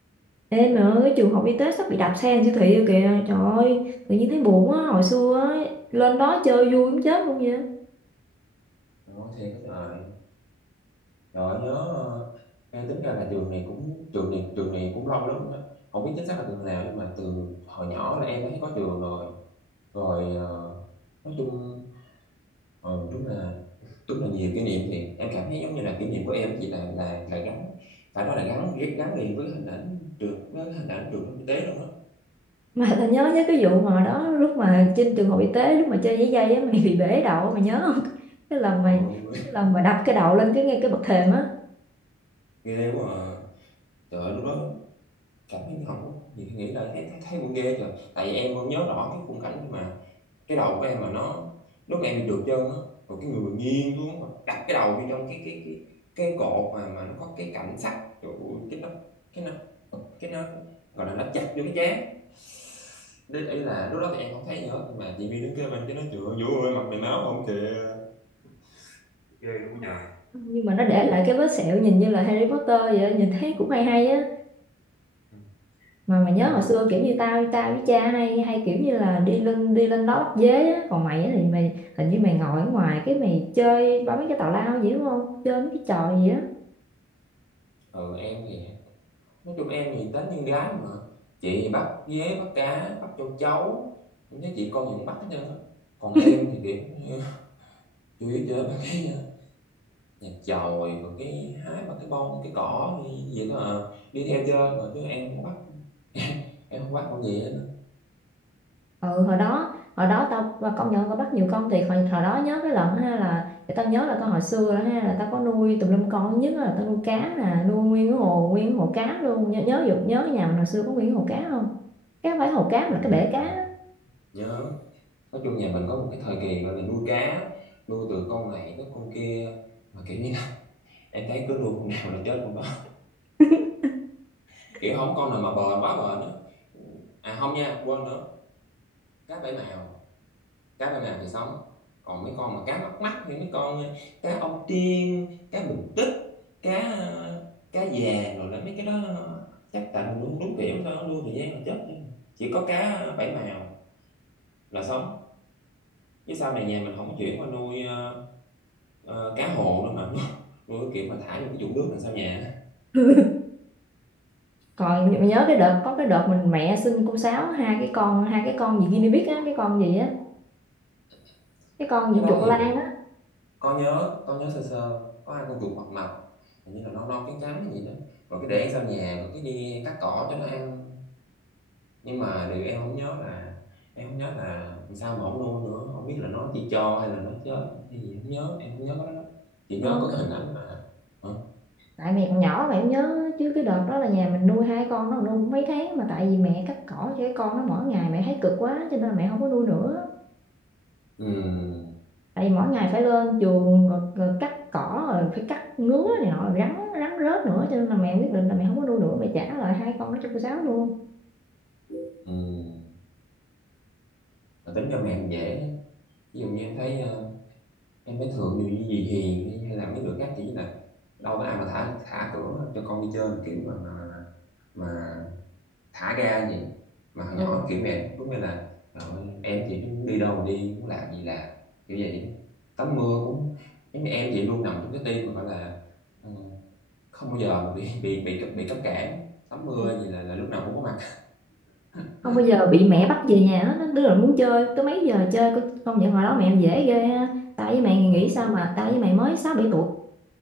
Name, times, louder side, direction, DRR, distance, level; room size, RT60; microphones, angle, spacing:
voice 1, 0.5-7.7 32.8-38.0 38.5-39.1 39.5-41.5 69.7-69.8 70.3-74.3 76.1-86.4 96.1-96.4 109.0-109.7 110.0-121.7 122.2-123.7 133.4-133.9 162.9-163.3 164.8-170.2 171.8-172.9 189.8-190.1 192.0-200.1 202.4-210.9 227.4-227.6 239.8-239.9 242.2-249.8, equal, 10° right, 1 dB, 0.6 m, -21 dB
voice 2, 9.1-10.1 11.3-12.2 12.7-15.6 15.9-19.3 19.9-20.8 21.2-21.8 22.8-23.6 23.8-31.9 38.8-39.5 42.6-43.4 44.1-44.8 45.5-49.9 50.5-51.5 51.9-55.8 56.2-58.0 58.2-58.9 59.3-59.6 59.9-60.6 60.9-62.1 62.3-68.0 68.7-69.0 69.4-70.1 75.3-75.4 76.4-76.7 87.9-88.7 89.4-91.0 91.4-93.9 94.3-95.6 96.0-97.7 98.2-99.2 100.2-103.8 104.1-105.8 106.1-106.4 106.7-107.7 122.9-123.1 124.3-124.8 125.3-127.5 127.9-129.5 129.9-130.5 130.9-132.8 134.5-136.4 136.7-138.2 139.3-139.9 140.8-141.6 142.0-145.3 145.5-146.1 146.6-147.4 147.7-149.4 149.7-152.1 152.4-153.7 154.7-155.2 156.3-158.2 159.0-160.3 160.7-162.5 172.1-172.7 173.6-176.1 176.7-178.0 178.3-181.0 182.0-183.5 184.0-189.2 189.7-190.8 191.2-191.4 201.2-201.9 211.9-212.9 214.7-215.8 216.3-217.3 218.1-220.7 221.2-224.2 224.7-225.3 225.9-226.7 227.1-228.6 228.9-231.5 231.9-232.3 232.8-235.7 236.2-236.5 237.1-239.2 239.5-241.1 241.9-242.4 242.9-243.1 248.1-248.4, equal, 55° left, -2 dB, 1.7 m, -29 dB
7.3 x 4.0 x 3.7 m, 0.68 s
head